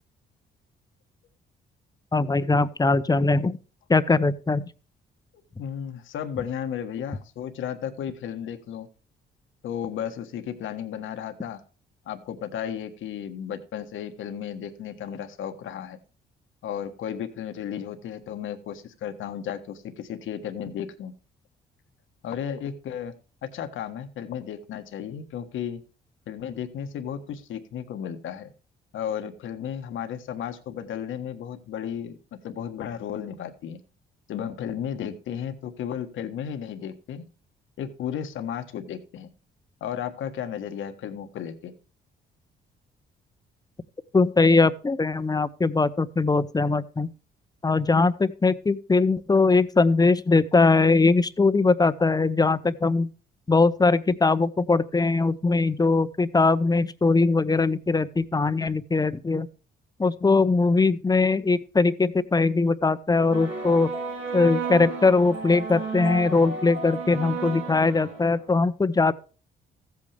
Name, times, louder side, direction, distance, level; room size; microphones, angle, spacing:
voice 1, 2.1-3.6 3.9-4.6 44.1-47.1 47.6-53.1 53.5-59.5 60.0-63.9 64.3-69.1, left 3 dB, 20° left, 0.8 m, -21 dB
voice 2, 5.6-8.9 9.6-11.6 12.0-16.0 16.6-21.1 22.2-23.1 23.4-25.8 26.3-28.5 28.9-32.2 32.4-33.8 34.3-37.2 37.8-39.3 39.8-41.7, left 9 dB, 75° left, 1.4 m, -34 dB
sound 1, 63.3-68.5, right 3 dB, 75° right, 3.6 m, -33 dB
15.0 x 8.4 x 3.4 m
cardioid pair, 90°, 20 cm